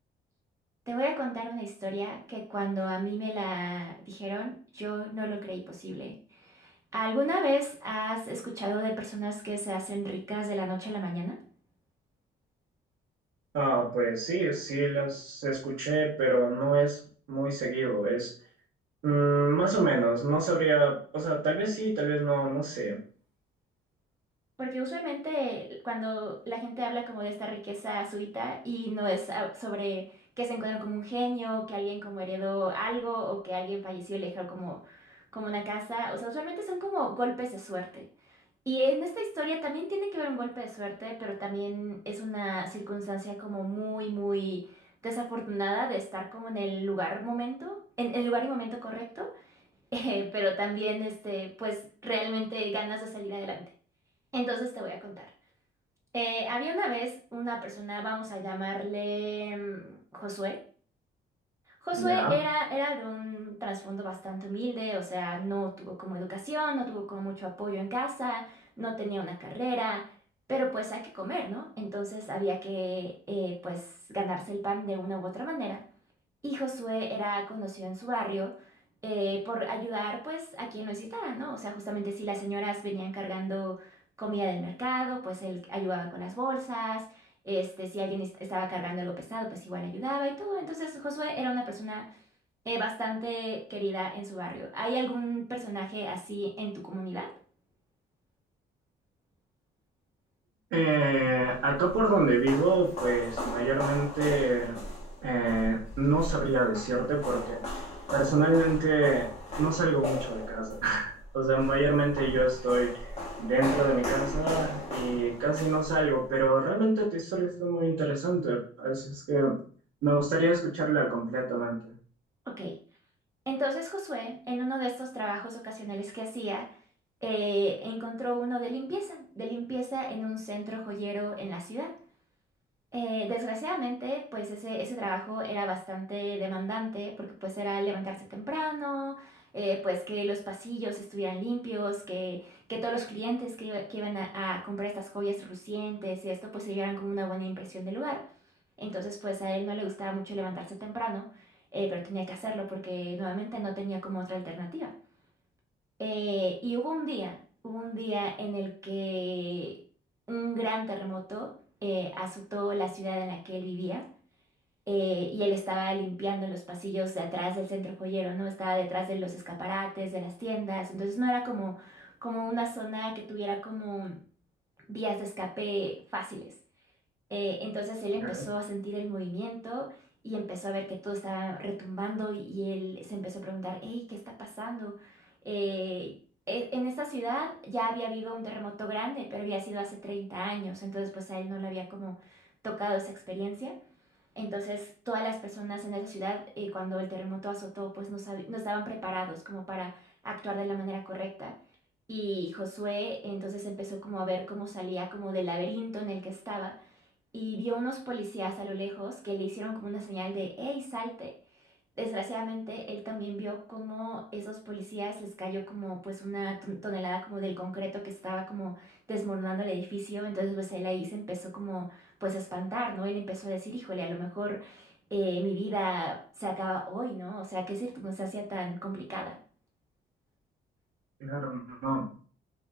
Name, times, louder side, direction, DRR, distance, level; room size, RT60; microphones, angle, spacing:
voice 1, 0.9-11.4 24.6-38.0 38.7-49.4 49.9-53.6 54.3-55.3 56.1-60.6 61.8-70.0 70.5-75.8 76.4-78.7 79.0-92.2 92.6-97.3 122.6-122.8 123.5-126.7 127.2-131.9 132.9-148.2 148.8-151.4 151.7-154.9 156.0-157.4 157.6-159.7 160.3-161.5 161.8-164.0 164.9-174.2 174.9-176.5 177.3-180.0 180.2-186.2 186.5-193.7 194.4-201.5 202.1-206.7 207.3-211.3 212.0-229.4, right 1 dB, 15° right, -1 dB, 0.9 m, -34 dB
voice 2, 13.5-17.0 17.3-18.3 19.0-23.0 62.0-62.4 100.7-104.8 105.2-107.6 108.1-109.3 109.6-112.9 113.4-119.5 120.0-121.9 178.2-178.4 231.2-232.2, right 3 dB, 85° right, -7 dB, 1.0 m, -27 dB
sound 1, 101.4-116.4, left 1 dB, 35° left, 0.9 m, -37 dB
2.6 x 2.4 x 2.3 m, 0.41 s
cardioid pair, 90°, 20 cm